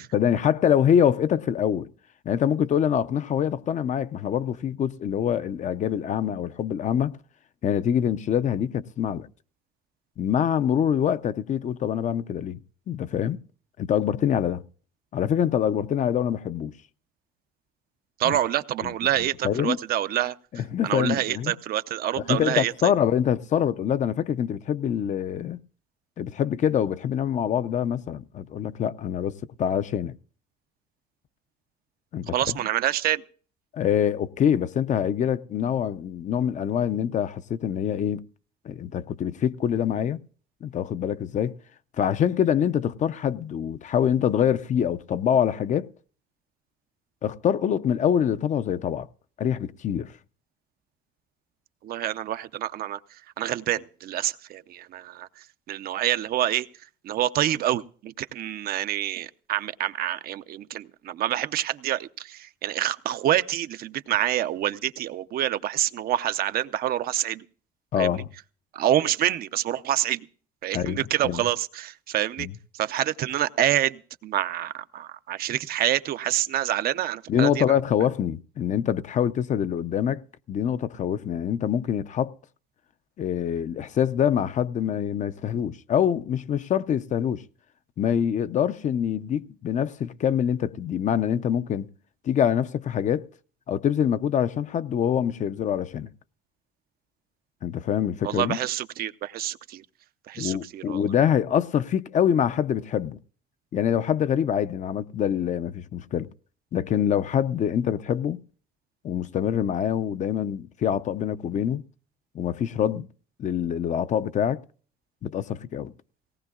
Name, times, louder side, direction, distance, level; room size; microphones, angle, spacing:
voice 1, 0.0-1.9 2.3-7.2 7.6-9.3 10.2-12.6 12.9-13.4 13.8-14.7 15.1-16.7 18.2-18.4 18.8-19.8 20.5-21.6 22.2-25.6 26.2-30.1 32.1-32.7 33.7-38.2 38.6-40.2 40.6-41.5 42.0-45.9 47.2-49.1 49.4-50.1 67.9-68.3 70.7-71.5 72.4-72.5 77.3-82.3 83.2-87.4 88.0-91.9 92.2-93.3 93.7-96.1 97.6-98.6 100.4-103.2 103.7-106.3 106.7-108.4 109.0-111.8 112.3-113.1 113.4-114.6 115.2-115.9, left 9 dB, 45° left, 0.6 m, -25 dB
voice 2, 18.2-20.3 20.8-22.9 32.3-33.2 51.8-53.0 53.4-55.3 55.7-56.7 57.0-67.4 68.0-68.1 68.7-70.2 70.6-72.5 72.8-77.6 98.2-99.8 100.3-101.0, right 12 dB, 60° right, 0.6 m, -27 dB
18.0 x 18.0 x 2.4 m
cardioid pair, 110°, 17 cm